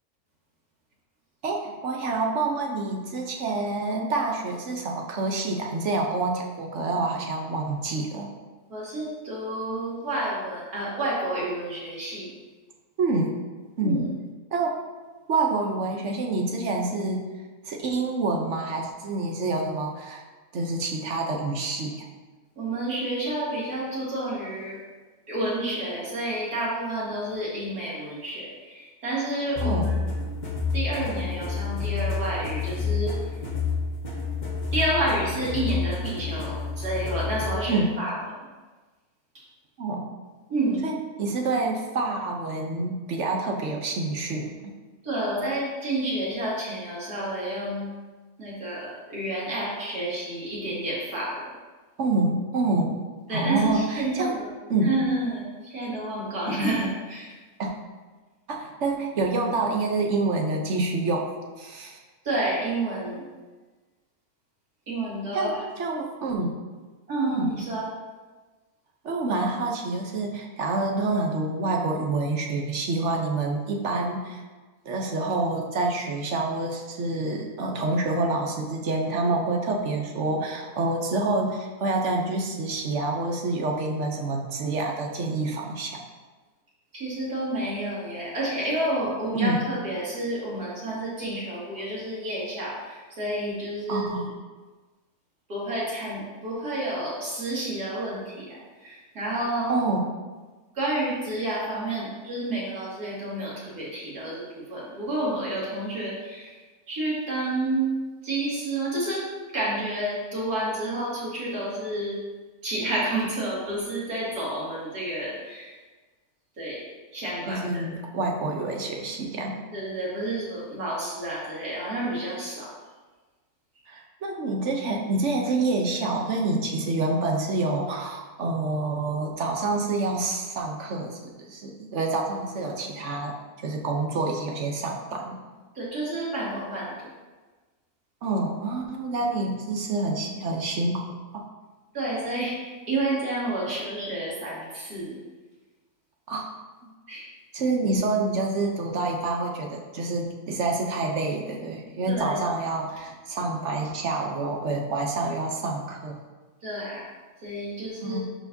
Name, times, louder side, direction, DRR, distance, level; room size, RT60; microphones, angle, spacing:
voice 1, 1.4-8.3 13.0-13.3 13.8-14.1 14.5-14.8 15.3-17.2 17.6-20.2 20.5-22.1 29.6-30.0 37.7-38.0 39.8-40.1 40.8-44.7 52.0-53.0 53.3-54.4 54.7-54.9 57.6-57.7 58.5-61.3 61.6-62.0 65.3-66.6 67.3-67.6 69.0-74.4 74.8-86.0 89.3-89.6 93.9-94.3 99.7-100.1 117.5-119.6 123.9-135.4 138.2-141.0 141.3-141.4 143.7-143.8 146.3-146.5 147.5-156.2 158.0-158.2, right 3 dB, 55° right, 1 dB, 1.1 m, -27 dB
voice 2, 8.7-12.3 13.8-14.1 22.6-24.8 25.3-30.0 30.7-33.1 34.7-38.2 40.5-40.8 45.0-47.9 48.4-51.5 53.3-54.5 54.8-57.3 62.2-63.2 64.9-65.5 67.1-67.9 86.9-94.2 95.5-99.7 100.7-106.6 106.9-107.9 108.2-109.2 109.5-112.2 112.6-115.7 116.6-116.8 117.1-117.9 119.7-122.7 135.7-137.1 141.9-145.2 147.1-147.3 152.1-152.4 156.6-157.0 157.4-158.2, right 1 dB, 85° right, -7 dB, 2.8 m, -30 dB
sound 1, 29.6-37.6, left 4 dB, 30° left, 1.2 m, -29 dB
11.5 x 4.6 x 2.7 m, 1.3 s
omnidirectional pair, 1.6 m